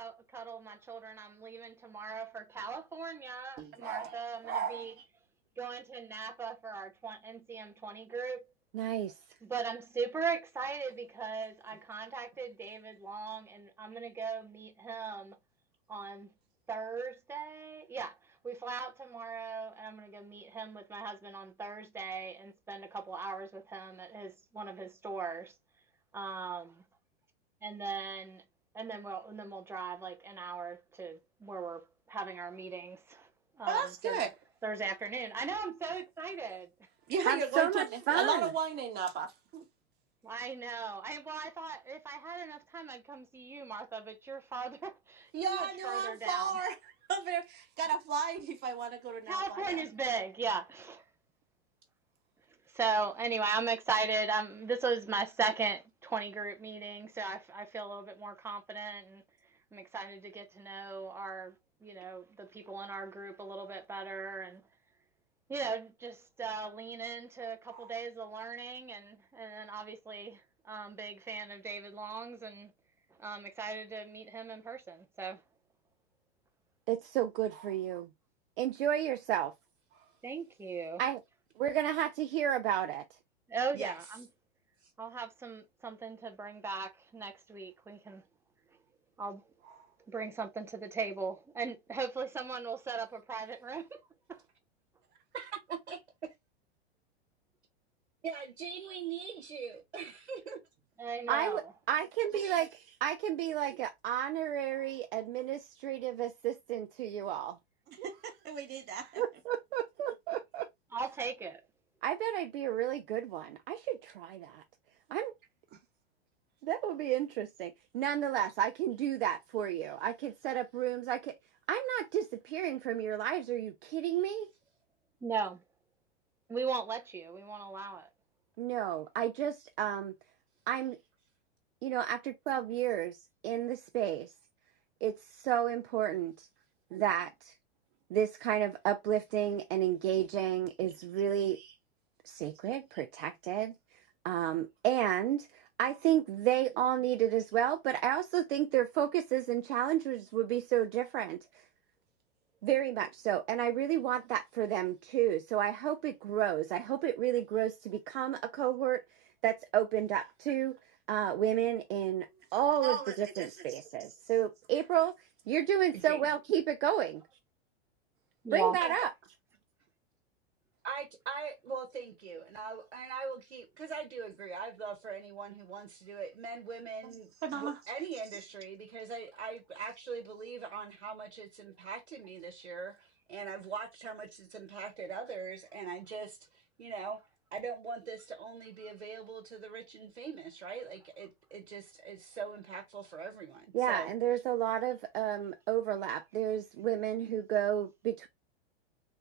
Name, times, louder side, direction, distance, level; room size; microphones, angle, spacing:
voice 1, 0.0-4.9 5.6-8.5 9.4-15.4 15.9-16.3 16.7-18.2 18.4-25.5 26.1-26.8 27.6-28.4 28.7-33.3 33.6-34.3 34.6-36.7 40.2-46.6 49.3-51.0 52.7-59.2 59.7-61.5 61.8-64.6 65.5-72.7 73.2-75.4 80.2-81.0 83.5-84.3 85.0-88.2 89.2-89.4 90.1-94.0 94.3-94.4 101.0-101.7 110.9-111.6 125.2-125.6 126.5-128.1 168.4-168.8, right 5 dB, 10° right, 0.5 m, -38 dB
voice 2, 3.6-4.9 33.6-34.3 37.1-39.6 45.3-49.8 67.7-67.9 107.9-109.2 141.6-141.7 162.8-163.5 177.4-177.8, right 7 dB, 30° right, 1.0 m, -35 dB
voice 3, 8.7-9.1 37.2-38.5 76.9-78.1 78.6-79.5 81.0-81.2 81.6-83.0 101.3-101.6 101.9-107.5 108.0-108.1 109.2-110.7 112.0-114.6 115.1-115.3 116.6-121.3 121.7-124.5 128.6-130.1 130.7-131.0 131.8-134.3 135.0-136.5 136.9-137.5 138.1-141.6 142.2-143.7 144.2-151.4 152.6-159.0 159.4-160.8 161.1-162.3 162.5-165.1 165.5-167.2 168.5-169.1 193.7-198.3, right 12 dB, 60° right, 0.5 m, -31 dB
voice 4, 95.3-96.0 98.2-100.6 102.4-102.6 165.9-166.2 168.8-168.9 170.8-187.2 187.5-194.1, right 5 dB, 85° right, 1.0 m, -42 dB
3.5 x 2.3 x 3.0 m
hypercardioid pair, 105°, 32 cm